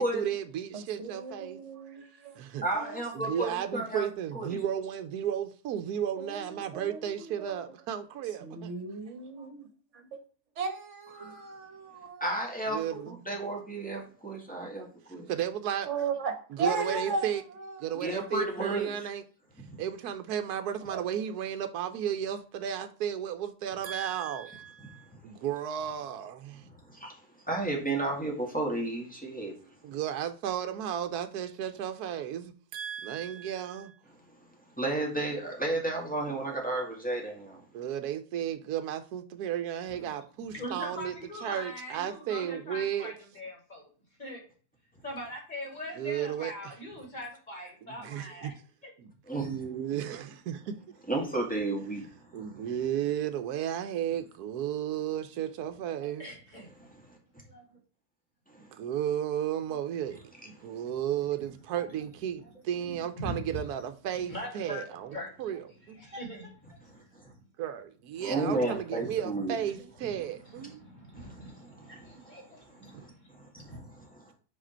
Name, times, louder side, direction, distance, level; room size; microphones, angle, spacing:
voice 1, 0.0-1.6 2.4-2.6 3.1-8.7 12.7-13.2 15.3-15.9 16.6-17.4 17.8-19.2 19.8-26.6 29.8-33.9 37.7-41.1 41.4-43.1 46.0-46.7 47.8-48.5 49.0-49.1 49.4-50.8 52.3-56.3 58.7-60.2 60.5-66.0 67.6-70.8, right 10 dB, 80° right, 1.2 m, -34 dB
voice 2, 0.7-2.4 2.7-3.0 3.3-3.4 6.2-7.6 8.2-9.7 10.6-12.3 15.8-18.3 20.9-21.1, right 4 dB, 50° right, 1.5 m, -36 dB
voice 3, 2.6-4.0 4.3-4.6 11.2-11.5 12.2-14.8 15.1-15.3 17.9-18.9 19.6-19.8 26.9-27.1 27.5-29.5 34.8-37.6 49.3-49.6 51.1-52.1 52.3-52.5 56.8-56.9 58.5-58.6 67.2-67.3 68.2-69.5 71.1-72.1 72.8-74.2, right 2 dB, 5° left, 1.7 m, -33 dB
voice 4, 40.5-43.9 44.2-44.4 45.0-48.5 56.0-56.9 57.5-57.6 61.7-61.8 62.4-62.5 62.8-63.6 64.1-64.8 65.1-65.6 65.9-66.9 68.1-68.2 70.1-73.8, left 1 dB, 30° left, 2.8 m, -42 dB
4.9 x 4.5 x 4.4 m
omnidirectional pair, 1.6 m